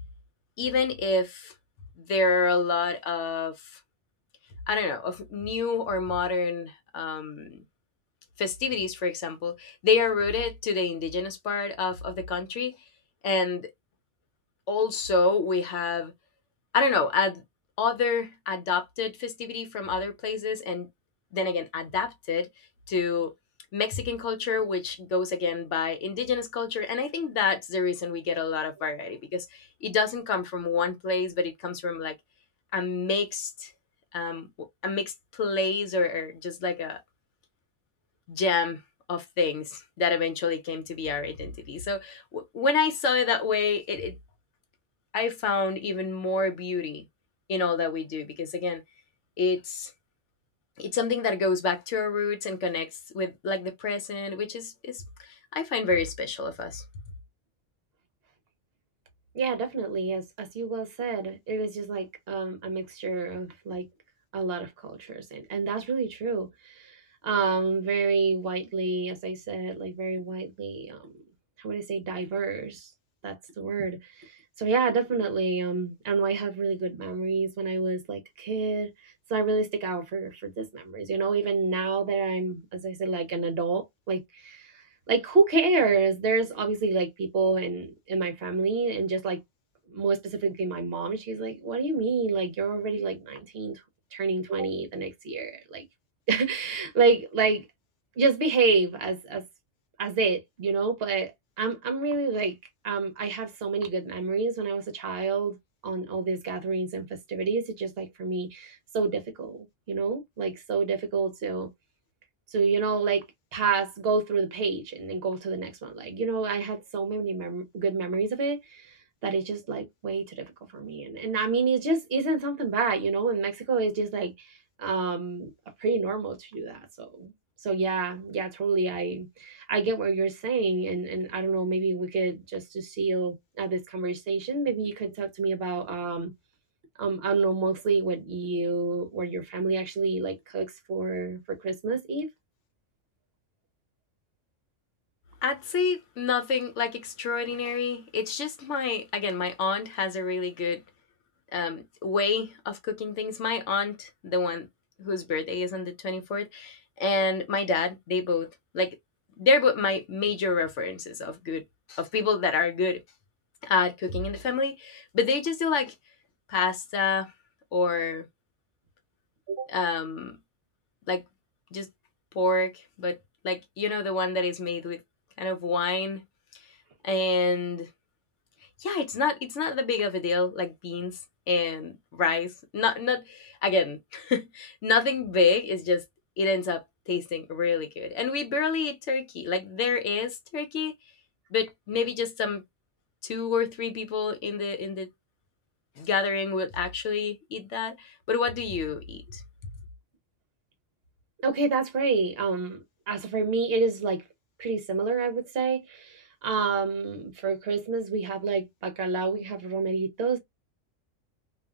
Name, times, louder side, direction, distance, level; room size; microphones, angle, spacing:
voice 1, 0.6-1.5 2.0-3.5 4.7-7.6 8.4-12.7 13.2-13.7 14.7-16.1 16.7-17.4 17.8-20.9 21.3-22.5 22.9-23.3 23.7-32.1 32.7-33.7 34.1-34.5 34.8-37.0 38.3-38.8 39.1-44.1 45.1-47.0 47.5-48.8 49.4-49.9 50.8-52.9 53.1-56.8 145.4-150.8 151.5-154.7 155.0-158.5 158.7-158.9 159.4-161.6 161.9-163.0 163.6-165.9 166.5-167.3 167.7-168.2 169.7-170.4 171.1-171.2 171.7-171.9 172.3-172.7 173.0-173.2 173.4-175.0 175.4-176.2 177.0-177.9 178.8-181.2 181.5-186.0 186.4-190.9 191.5-192.6 193.2-195.1 196.0-199.4, left 4 dB, 70° left, 0.9 m, -28 dB
voice 2, 59.3-63.9 64.3-71.1 71.6-72.9 73.2-89.4 89.9-93.8 94.1-95.8 96.3-97.7 98.2-99.4 100.0-101.3 101.6-102.6 102.8-105.6 105.8-111.7 112.5-113.2 113.5-119.0 119.2-125.5 125.8-127.3 127.6-136.3 137.0-142.3 169.5-169.7 201.4-204.2 204.6-210.4, right 4 dB, 55° right, 1.0 m, -28 dB
2.7 x 2.4 x 2.3 m
omnidirectional pair, 1.3 m